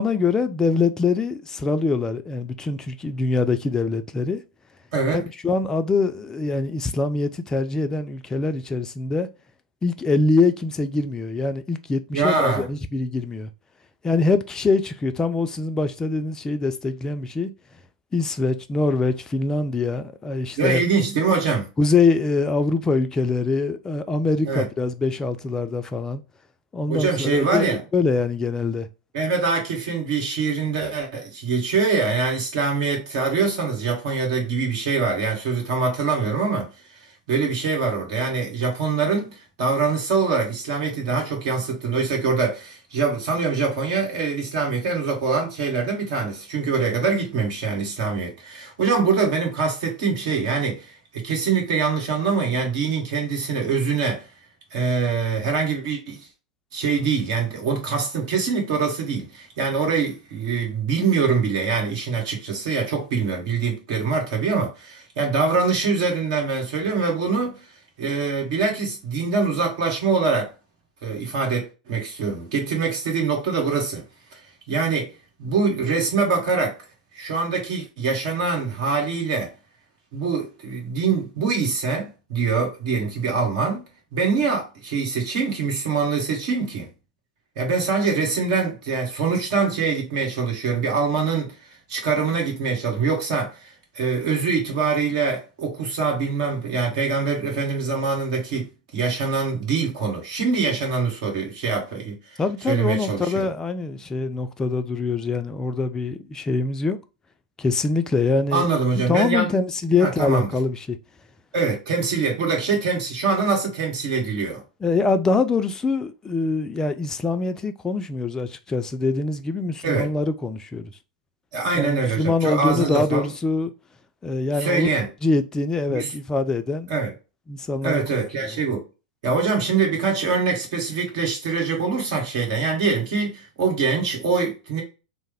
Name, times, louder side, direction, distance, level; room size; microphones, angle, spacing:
voice 1, 0.0-4.4 5.1-9.3 9.8-13.5 14.0-17.5 18.1-20.8 21.8-26.2 26.7-28.9 102.4-107.0 107.6-108.7 109.1-111.0 114.8-120.9 121.7-123.7 124.2-124.9 125.2-126.9 127.5-128.5, left 3 dB, 15° left, 0.4 m, -24 dB
voice 2, 4.9-5.2 12.1-12.6 20.6-21.7 24.5-24.7 26.9-27.8 29.1-36.7 37.3-54.2 54.7-56.2 56.7-67.6 68.0-70.5 71.0-74.0 74.3-74.4 74.7-75.1 75.4-76.8 77.1-79.5 80.1-83.8 84.1-86.9 87.6-91.5 91.9-93.7 93.9-102.4 102.7-103.4 108.5-109.5 110.0-110.5 111.5-114.6 119.8-120.1 121.5-123.3 124.6-125.1 125.9-126.1 126.9-127.1 127.8-128.8 129.2-134.8, right 5 dB, 60° right, 1.4 m, -24 dB
3.2 x 2.0 x 3.4 m
hypercardioid pair, 100°, 4 cm